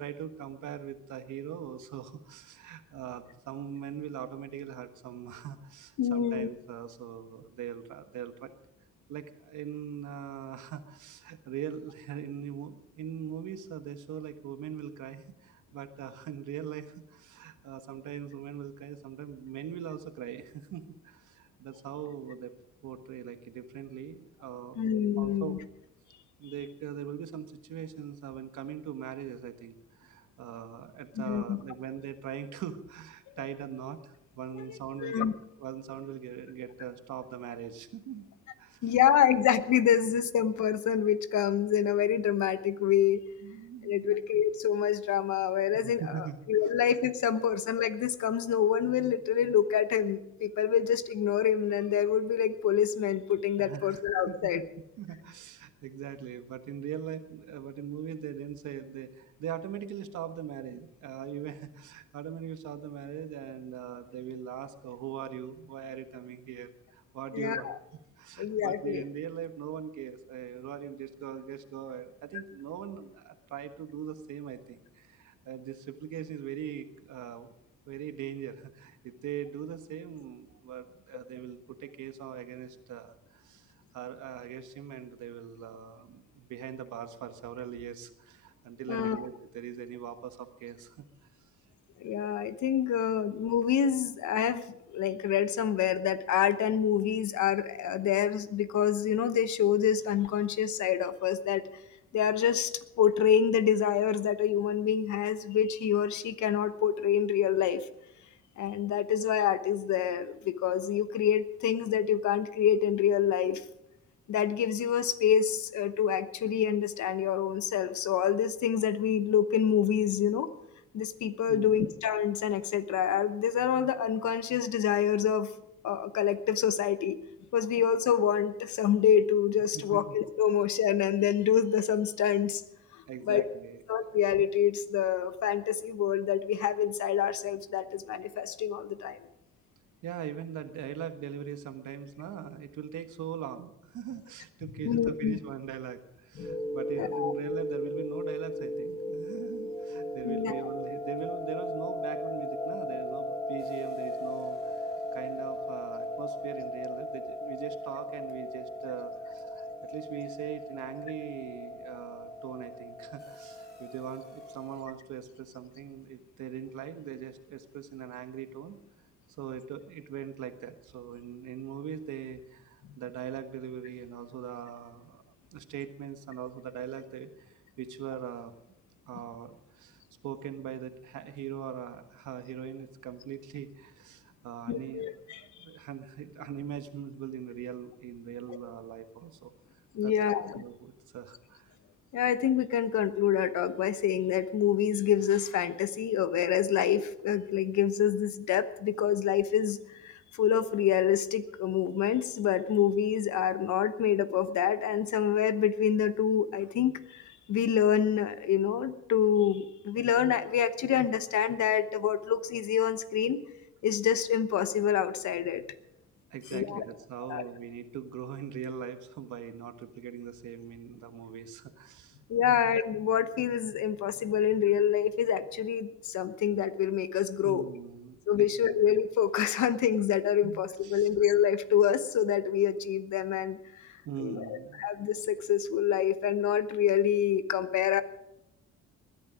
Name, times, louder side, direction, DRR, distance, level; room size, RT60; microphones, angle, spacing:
voice 1, 0.0-8.5 9.1-22.5 22.8-24.8 25.2-25.6 26.4-35.3 35.6-38.3 38.6-38.9 43.4-44.2 45.8-46.4 53.6-54.6 55.0-67.8 68.2-77.5 77.9-91.0 121.5-121.9 129.7-130.2 133.1-133.8 140.0-168.8 169.4-175.2 175.5-178.5 179.1-189.5 190.0-191.7 216.3-222.2 222.5-222.6 227.4-228.8 230.4-230.6 230.8-231.1 234.0-234.9, right 9 dB, 80° right, 9 dB, 1.4 m, -41 dB
voice 2, 6.0-6.5 24.8-25.6 31.2-31.6 35.0-35.3 38.8-43.2 43.8-54.6 67.3-67.8 68.4-69.0 88.9-89.3 92.0-101.7 102.1-107.8 108.6-113.6 114.3-120.5 120.9-125.5 125.8-127.2 127.5-132.6 133.3-133.4 133.9-139.2 144.8-145.4 146.4-146.6 147.0-147.3 150.2-150.6 184.7-185.4 189.9-190.6 192.1-213.4 213.8-215.6 216.5-216.8 217.3-217.4 222.3-227.6 228.3-233.6 233.8-233.9 234.2-238.0, left 9 dB, 70° left, 13 dB, 1.1 m, -27 dB
sound 1, 146.4-164.8, equal, 35° left, 6.4 m, -37 dB
20.0 x 11.0 x 5.1 m, 0.86 s
cardioid pair, 90°, 30 cm